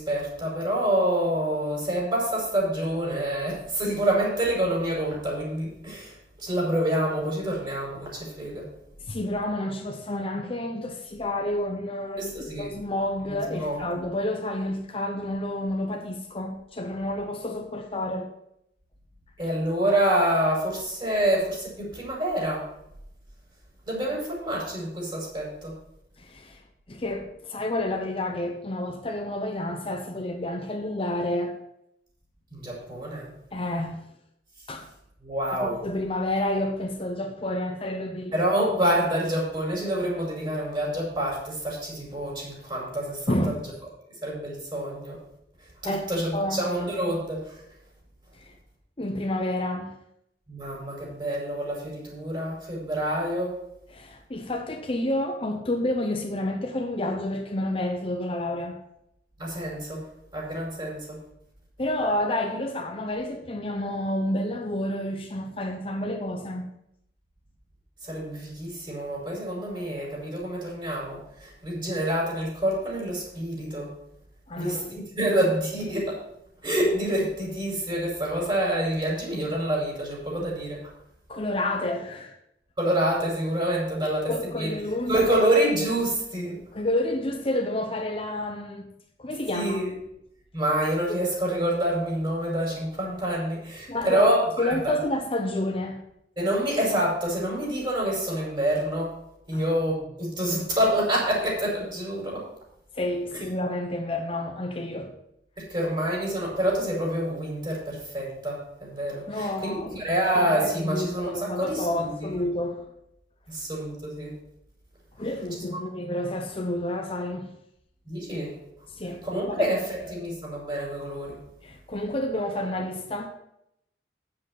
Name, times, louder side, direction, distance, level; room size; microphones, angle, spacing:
voice 1, 0.0-8.7 12.2-12.7 13.2-13.8 19.4-22.7 23.9-25.8 32.5-33.3 35.2-35.8 38.3-43.4 44.2-45.2 45.8-47.5 50.5-53.5 59.4-60.0 60.3-61.2 68.0-73.9 74.6-76.2 76.6-80.9 82.8-84.7 85.1-86.6 89.5-89.9 90.5-94.9 96.4-99.2 99.5-102.4 105.6-112.3 113.5-114.3 115.7-115.8 118.1-118.5 119.2-119.8 120.1-121.4, right 1 dB, 25° right, 5.1 m, -27 dB
voice 2, 9.1-18.3 26.2-26.6 26.9-31.6 33.5-34.1 34.7-34.9 35.6-38.4 43.3-43.5 45.8-46.7 48.3-48.5 49.0-50.0 53.9-58.8 61.8-66.7 74.5-75.0 81.3-82.3 84.0-85.2 86.7-88.9 89.2-89.8 93.9-96.0 99.5-99.6 102.9-105.2 109.3-110.0 110.3-112.9 115.2-117.5 118.9-119.7 121.6-123.3, left 1 dB, 30° left, 0.8 m, -30 dB
9.0 x 7.7 x 5.8 m
head